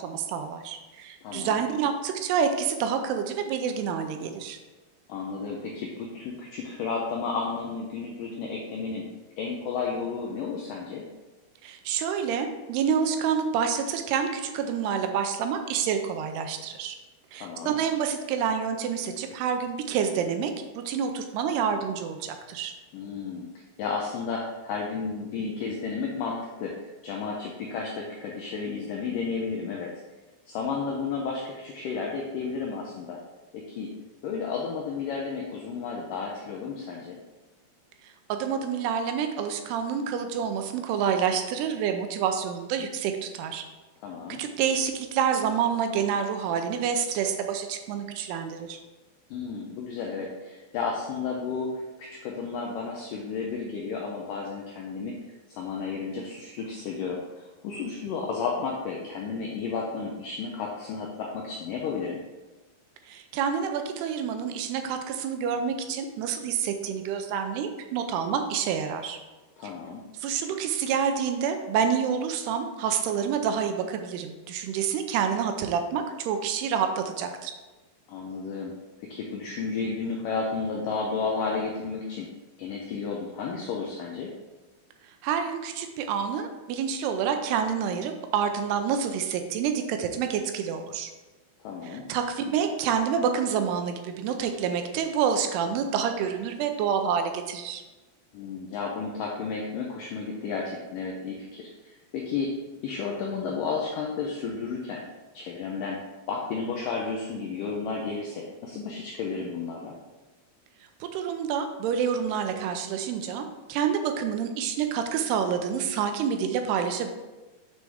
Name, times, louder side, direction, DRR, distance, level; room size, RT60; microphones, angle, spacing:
voice 1, 0.0-4.6 11.6-17.0 17.3-22.7 38.3-43.6 44.3-48.8 63.1-69.2 69.6-69.7 70.2-77.5 85.2-91.1 91.8-97.8 111.0-117.1, right 7 dB, 80° right, 6 dB, 2.6 m, -28 dB
voice 2, 1.2-1.6 5.1-9.1 9.4-11.0 17.4-17.8 22.9-23.5 23.8-29.9 30.5-33.2 33.5-33.9 34.2-37.2 44.0-44.4 49.3-55.2 55.6-62.2 69.6-70.0 78.1-78.7 79.0-82.3 82.6-84.3 91.6-92.1 98.3-102.5 102.8-105.0 105.3-106.0 106.3-110.0, left 5 dB, 90° left, -1 dB, 1.9 m, -32 dB
7.5 x 6.2 x 3.5 m, 1.2 s
omnidirectional pair, 4.8 m